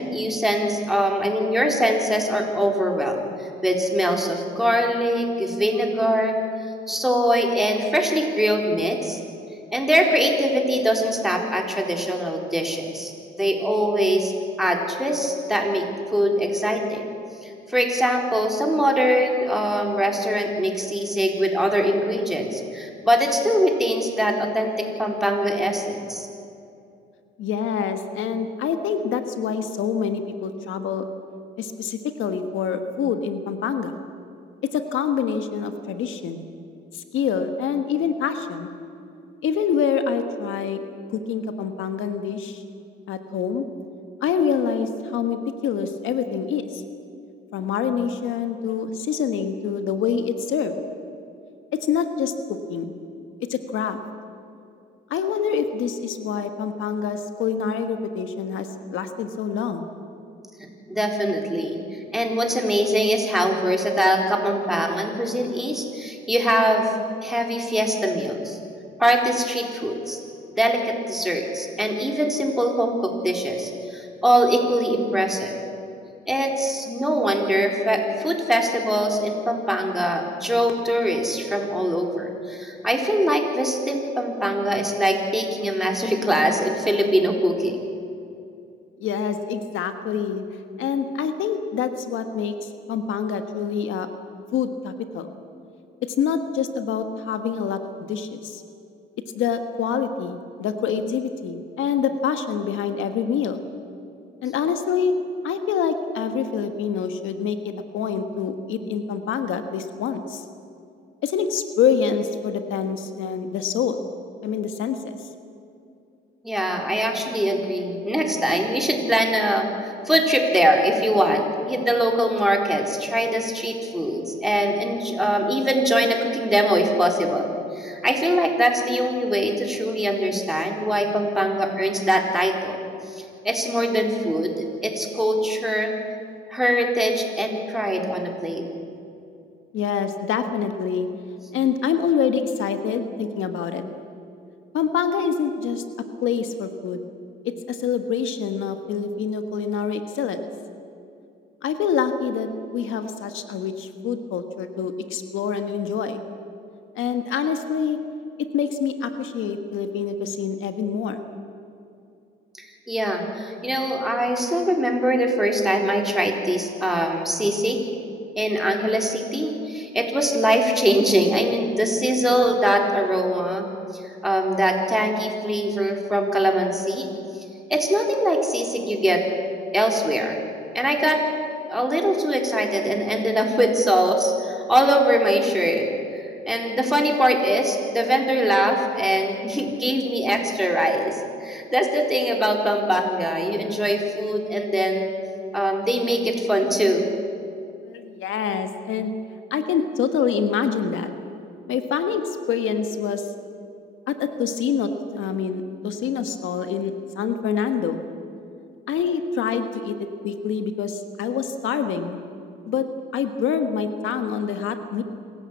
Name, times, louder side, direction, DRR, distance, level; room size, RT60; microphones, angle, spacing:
voice 1, 0.0-6.4 6.9-9.2 9.7-13.1 13.4-14.3 14.6-15.8 16.1-17.1 17.4-26.3 60.9-61.8 62.1-66.9 67.2-68.6 69.0-70.2 70.6-75.6 76.3-87.9 116.4-132.8 133.1-134.5 134.8-135.9 136.5-138.6 162.6-167.8 168.4-173.7 174.2-177.1 177.7-179.2 179.7-180.4 180.7-181.2 181.7-195.1 195.5-197.1, equal, ahead, 1 dB, 4.1 m, -22 dB
voice 2, 27.4-31.1 31.6-34.0 34.6-36.4 36.9-38.7 39.4-40.8 41.1-42.6 43.1-43.6 44.2-46.8 47.5-50.8 51.7-52.9 53.4-54.0 55.1-59.9 89.0-90.4 90.8-94.1 94.5-95.3 96.0-97.8 98.1-98.6 99.3-103.6 104.4-105.2 105.4-110.4 111.2-114.0 114.4-115.2 139.7-141.1 141.5-143.8 144.7-145.8 146.2-147.0 147.4-150.4 151.6-156.2 156.9-158.0 158.4-161.3 197.8-199.1 199.5-201.1 201.7-203.3 204.1-208.0 208.9-210.0 210.2-212.2 212.7-215.0, left 7 dB, 80° left, 8 dB, 1.4 m, -26 dB
26.0 x 15.0 x 8.4 m, 2.5 s
cardioid pair, 90°, 20 cm